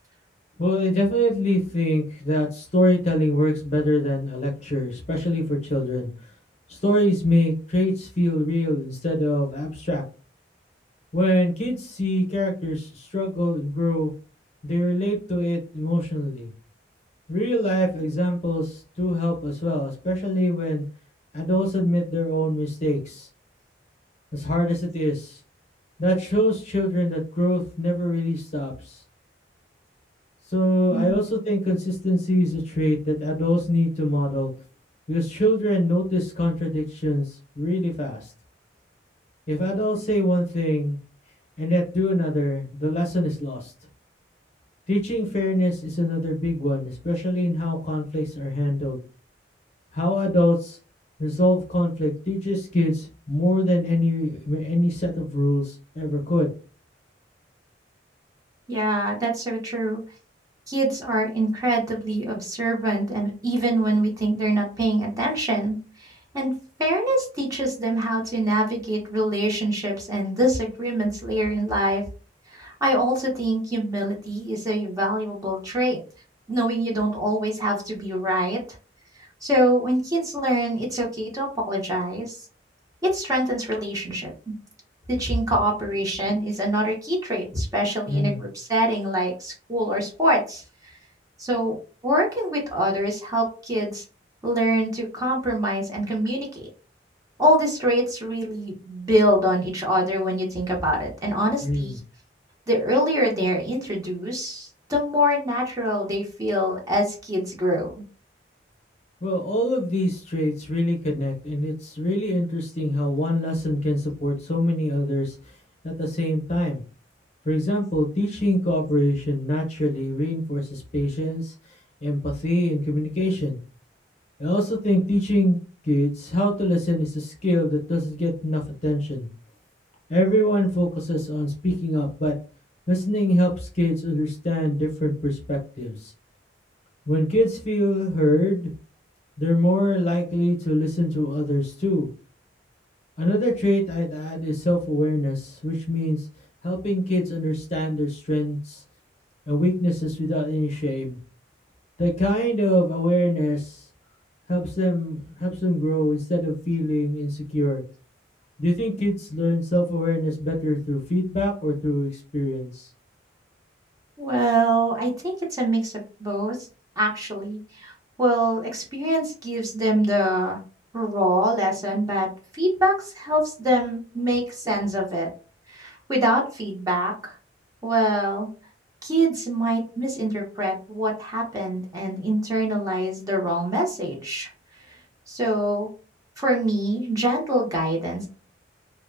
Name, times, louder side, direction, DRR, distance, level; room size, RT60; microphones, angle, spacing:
voice 1, 0.6-6.1 6.7-10.0 11.1-14.1 14.6-16.5 17.3-20.8 21.3-23.3 24.3-25.4 26.0-29.0 30.5-34.5 35.1-38.3 39.5-41.0 41.6-43.7 44.9-49.0 49.9-50.8 51.2-56.5 88.1-88.4 101.6-102.0 109.2-115.3 115.8-116.8 117.4-121.5 122.0-123.6 124.4-125.6 125.8-129.3 130.1-132.3 132.9-136.1 137.1-138.7 139.4-142.1 143.2-146.3 146.6-148.8 149.5-151.2 152.0-153.8 154.5-157.8 158.6-162.9, left 1 dB, 40° left, 1 dB, 0.8 m, -24 dB
voice 2, 58.7-60.0 60.7-66.5 66.8-72.0 72.5-76.0 76.5-78.6 79.2-82.4 83.0-84.5 85.1-91.0 91.4-91.8 92.0-94.0 94.4-96.6 97.4-102.0 102.7-107.9 164.2-166.6 167.0-170.6 170.9-172.3 172.5-175.3 175.7-177.3 177.8-178.5 179.0-184.5 184.9-185.0 185.3-185.9 186.4-188.3, right 1 dB, 20° right, -2 dB, 0.7 m, -24 dB
2.6 x 2.1 x 2.5 m, 0.36 s
head